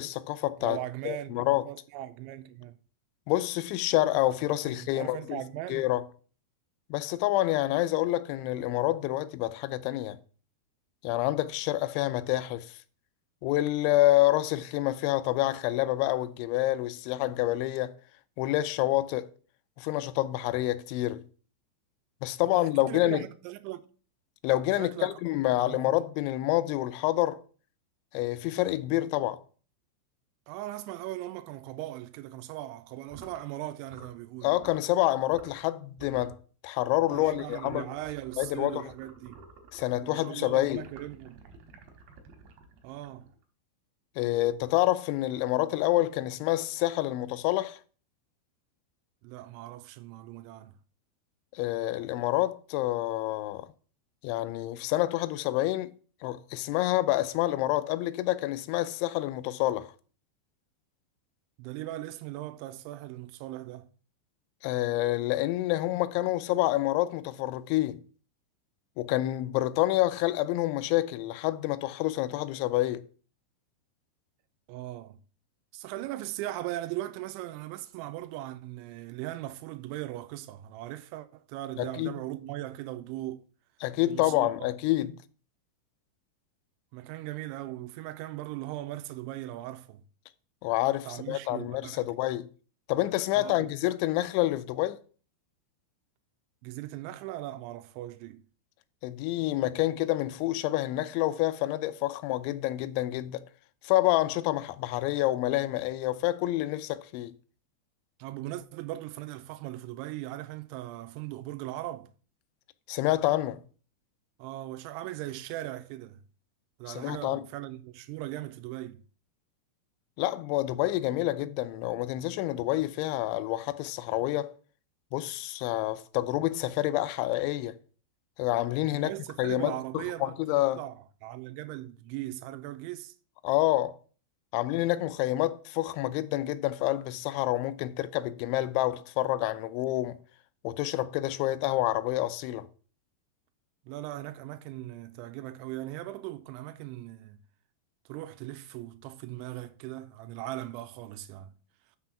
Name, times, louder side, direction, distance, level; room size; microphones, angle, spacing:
voice 1, 0.0-0.8 1.1-1.6 3.3-5.4 5.7-6.0 6.9-10.2 11.0-12.7 13.4-17.9 18.4-19.3 19.8-21.2 22.2-23.2 24.4-27.4 28.1-29.4 34.4-36.4 36.6-37.9 38.4-38.9 39.7-40.8 44.2-47.8 51.5-53.7 54.2-55.9 56.2-59.9 64.6-68.0 69.0-73.0 81.8-82.1 83.8-85.2 90.6-92.5 92.9-95.0 99.0-103.4 103.8-107.3 112.9-113.6 116.9-117.4 120.2-124.5 125.1-127.8 128.4-129.1 129.4-130.8 133.4-134.0 134.5-140.2 140.6-142.7, left 16 dB, 85° left, 2.9 m, -28 dB
voice 2, 0.6-2.8 4.6-5.9 22.6-23.8 24.8-25.2 25.5-25.9 30.5-34.5 37.1-39.4 40.0-41.4 42.8-43.3 49.2-50.7 61.6-63.9 74.7-75.2 75.7-83.4 84.1-84.7 86.9-90.0 91.1-92.4 93.4-93.7 96.6-98.4 108.2-112.1 114.4-116.2 116.8-119.0 128.9-130.4 130.8-133.1 143.9-147.4 148.1-151.5, right 15 dB, 85° right, 3.0 m, -39 dB
sound 1, 33.1-33.4 33.9-34.2 34.6-34.9 35.3-35.7 36.0-36.4 37.1-40.0 40.6-43.4, right 4 dB, 70° right, 3.0 m, -51 dB
6.6 x 5.9 x 5.6 m
omnidirectional pair, 5.3 m